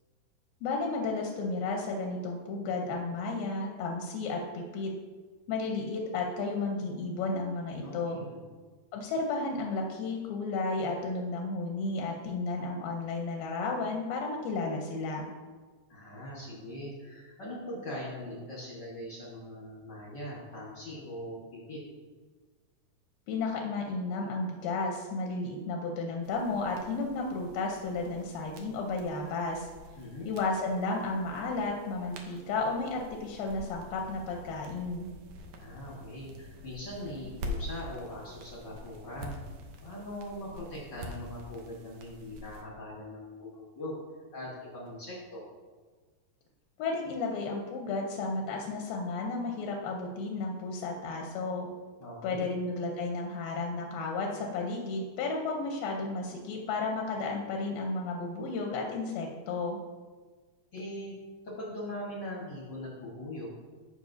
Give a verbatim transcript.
Bale madalas tumira sa ganitong pugad ang maya, tamsi at pipit. Maliliit at kayumangging ibon ang mga ito. Obserbahan ang laki, kulay at tunog ng huni at tingnan ang online na larawan para makilala sila. Ah, sige. Anong pagkain ang ligtas ilagay sa mga maya, tamsi o pipit? Pinakamainam ang bigas, maliliit na buto ng damo at hinog na prutas tulad ng saging o bayabas. Mhm. Iwasan lang ang maalat, mamantika o may artipisyal na sangkap na pagkain. Ah, okay. Minsan may pusa o aso sa bakuran. Paano maprotektahan ang mga pugad ng hindi nakakala ng bulugyog at ibang insekto? Pwedeng ilagay ang pugad sa mataas na sanga na mahirap abutin ng pusa at aso. Pwede Okay. rin maglagay ng harang na kawat sa paligid pero huwag masyadong masikip para makadaan pa rin ang mga bubuyog at insekto. Eh, kapag dumami na ang ibon at bubuyog,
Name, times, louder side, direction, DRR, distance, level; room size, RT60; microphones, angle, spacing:
voice 1, 0.6-4.9 5.5-8.2 8.9-15.3 23.3-29.7 30.3-35.1 46.8-51.7 52.2-59.8, left 3 dB, 85° left, 1 dB, 2.6 m, -33 dB
voice 2, 7.8-8.4 15.9-21.8 30.0-30.3 35.6-39.4 39.8-44.0 44.3-45.4 52.0-52.5 60.7-61.1 61.4-63.6, left 1 dB, 55° left, -4 dB, 1.2 m, -41 dB
sound 1, 26.2-42.6, left 1 dB, 75° right, 1.8 m, -46 dB
14.0 x 5.3 x 2.7 m, 1.4 s
omnidirectional pair, 4.2 m